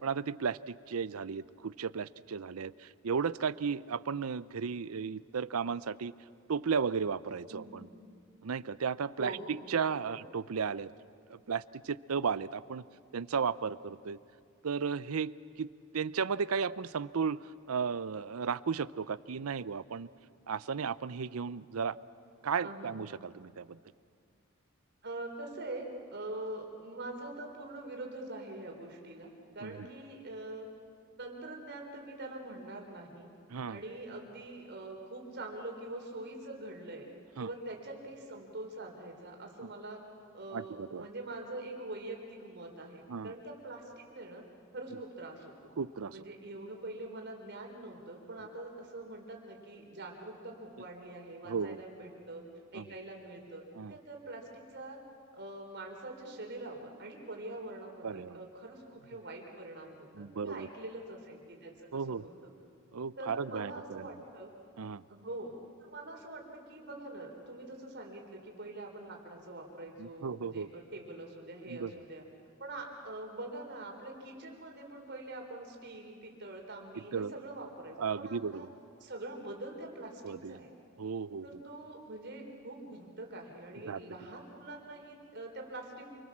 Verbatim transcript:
पण आता ती प्लास्टिकची झाली आहेत, खुर्च्या प्लास्टिकच्या झाल्या आहेत. एवढंच का, की आपण घरी इतर कामांसाठी टोपल्या वगैरे वापरायचो आपण, नाही का? ते आता हो. प्लास्टिकच्या अ, टोपल्या आल्यात, प्लास्टिकचे टब आलेत. आपण त्यांचा वापर करतोय. तर हे की त्यांच्यामध्ये काही आपण समतोल अ, राखू शकतो का? की नाही बुवा आपण असं नाही, आपण हे घेऊन जरा काय हां, हां. सांगू शकाल तुम्ही त्याबद्दल? अ, कसं आहे अ, माझा तर पूर्ण विरोधच आहे ह्या गोष्टीला. हं, कारण हं. की अ, तंत्रज्ञान तर मी त्याला म्हणणार नाही हां, आणि अगदी अ, खूप चांगलं किंवा सोयीचं घडलंय हां, किंवा त्याच्यात काही समतोल साधायचा असं हां. मला अ, अजिबात वाटत म्हणजे नाही. माझं एक वैयक्तिक मत आहे. हां. कारण त्या प्लास्टिकने ना खरंच हं. खूप त्रास होतो. खूप त्रास म्हणजे होतो. एवढं पहिले मला ज्ञान नव्हतं. पण हं. आता असं म्हणतात ना, की जागरूकता खूप वाढली आहे. हो, हो. वाचायला भेटतं, हां, ऐकायला मिळतं. हां. त्या त्या प्लास्टिकचा अ, माणसाच्या शरीरावर आणि पर्यावरणामध्ये अ, पर्यावरण. खरंच खूप हे वाईट परिणाम होतात. तुम्ही बरोबर. ऐकलेलंच असेल, की त्याचं हो, कसं हो. होतं. हो, तर फारच मला भयानक असं परिणाम. वाटतं हां, हां. हो. तर मला असं वाटतं, की बघा ना, तुम्ही जसं सांगितलं, की पहिले आपण लाकडाचं वापरायचो, हो, हो, म्हणजे हो. अ, टेबल असू द्या, हे बरं. असू द्या. पण आ अ, बघा ना, आपल्या किचनमध्ये पण पहिले आपण स्टील, पितळ, तांबी हे पितळ. सगळं वापरायचो. पण अगदी आता बरोबर. सगळा बदल त्या प्लास्टिकचा बदल. आहे. हो, हो, तर हो. तो म्हणजे खूप घातक आहे आणि घातक आहे. लहान मुलांनाही अ, त्या प्लास्टिक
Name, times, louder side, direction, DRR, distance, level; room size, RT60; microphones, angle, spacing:
voice 1, 0.0-6.1 6.5-7.9 8.4-9.3 9.7-10.9 11.3-12.8 13.1-14.2 14.6-20.1 20.5-22.0 22.4-23.8 29.6-29.9 33.5-33.8 37.4-37.5 40.5-41.1 43.1-43.3 45.8-46.2 51.5-51.8 52.7-52.8 53.8-54.0 58.0-58.4 60.1-60.7 61.9-62.2 62.9-64.1 64.8-65.0 70.0-70.7 71.7-71.9 77.1-77.3 78.0-78.7 80.2-80.6 81.0-81.5 83.9-84.0, right 6 dB, 90° right, 17 dB, 0.6 m, -34 dB
voice 2, 7.5-7.9 9.2-9.6 10.1-10.2 22.6-23.0 25.0-25.8 26.1-30.7 31.2-33.3 33.7-37.1 37.4-40.0 40.3-44.4 44.7-45.7 46.1-52.4 52.7-55.0 55.3-62.5 63.2-64.5 65.1-65.5 65.8-72.3 72.6-78.7 79.0-80.7 81.4-86.2, right 2 dB, 55° right, 1 dB, 4.0 m, -44 dB
29.0 x 23.5 x 7.3 m, 2.4 s
head